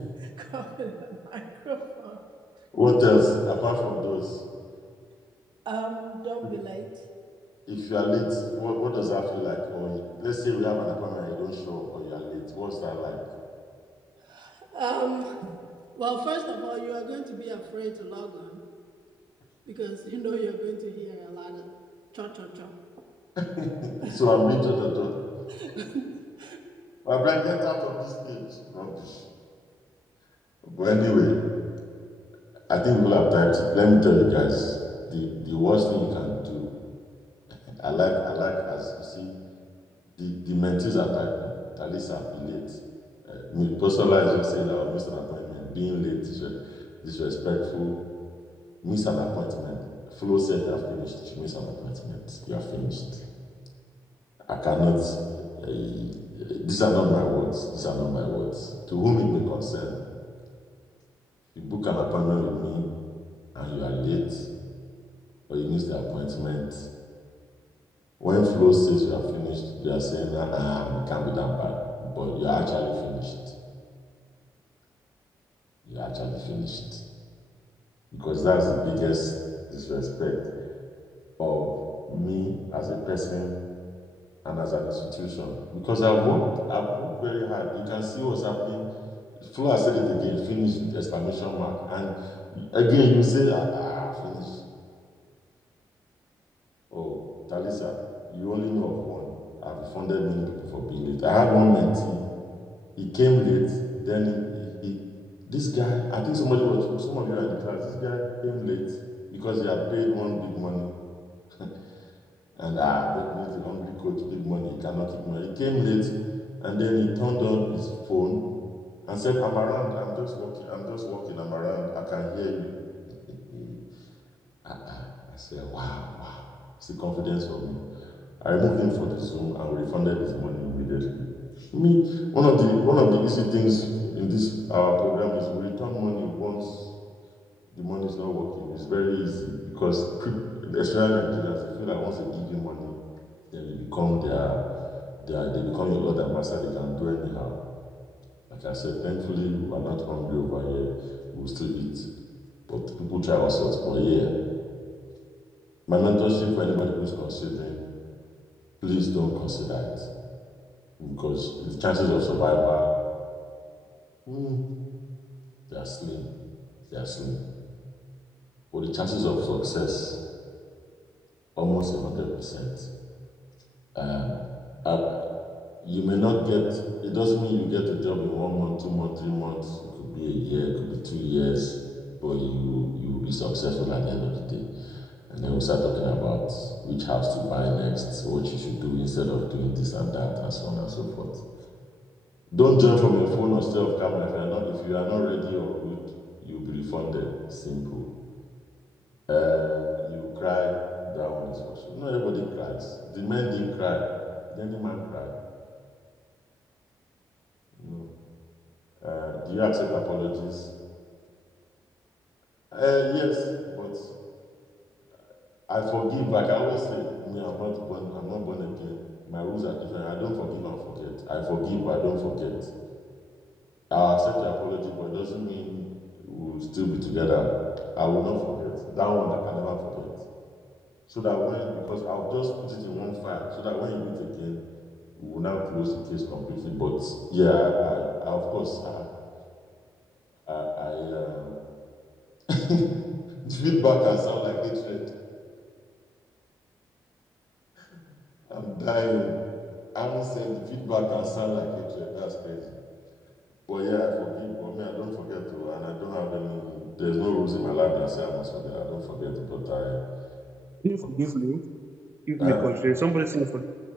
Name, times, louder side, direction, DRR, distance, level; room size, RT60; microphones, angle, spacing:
voice 1, 0.2-2.2 5.6-6.9 14.2-15.5 15.9-18.6 19.7-21.7 22.1-22.7 24.0-24.2 25.5-26.1 26.4-26.6, right 4 dB, 70° right, 4 dB, 1.6 m, -34 dB
voice 2, 2.7-4.4 7.7-13.2 23.4-25.1 27.0-29.2 30.6-31.3 32.7-34.8 35.1-36.6 37.7-39.3 40.2-42.8 43.3-47.9 48.8-49.8 50.1-53.2 54.5-60.0 61.6-62.9 63.5-64.5 65.5-66.9 68.2-73.3 75.9-77.0 78.1-79.3 79.7-80.4 81.4-81.7 82.1-83.5 84.4-86.4 86.7-88.9 89.5-94.6 96.9-97.2 97.5-98.0 98.3-99.3 99.6-102.2 103.0-105.0 105.5-108.8 109.3-110.9 111.6-111.7 112.5-116.1 116.6-118.4 119.1-122.7 123.3-123.8 124.6-125.1 125.4-126.5 126.8-128.1 128.4-131.3 131.6-136.9 137.7-140.4 140.6-142.9 143.5-144.6 145.3-147.5 148.5-150.9 151.3-152.1 152.7-154.3 155.9-157.8 158.8-160.1 161.0-162.9 164.3-164.6 165.7-166.3 166.9-167.4 168.7-170.2 171.6-172.9 173.9-174.4 174.8-175.2 175.8-181.8 182.2-191.3 192.5-196.0 196.4-198.0 199.3-200.7 201.1-204.0 204.5-205.3 207.8-208.0 209.0-210.7 212.7-214.1 215.7-219.0 219.3-222.5 223.9-225.9 226.2-227.5 228.0-230.1 231.1-234.6 235.2-239.1 240.5-241.6 242.5-242.8 243.4-245.0 247.8-248.0 248.5-249.4 249.9-252.8 253.7-260.0 262.4-262.6, left 2 dB, 60° left, 0 dB, 2.5 m, -26 dB
voice 3, 260.8-261.6 262.3-263.6, right 3 dB, 30° right, 8 dB, 0.7 m, -25 dB
18.0 x 6.3 x 8.1 m, 2.2 s
cardioid pair, 85°, 8 cm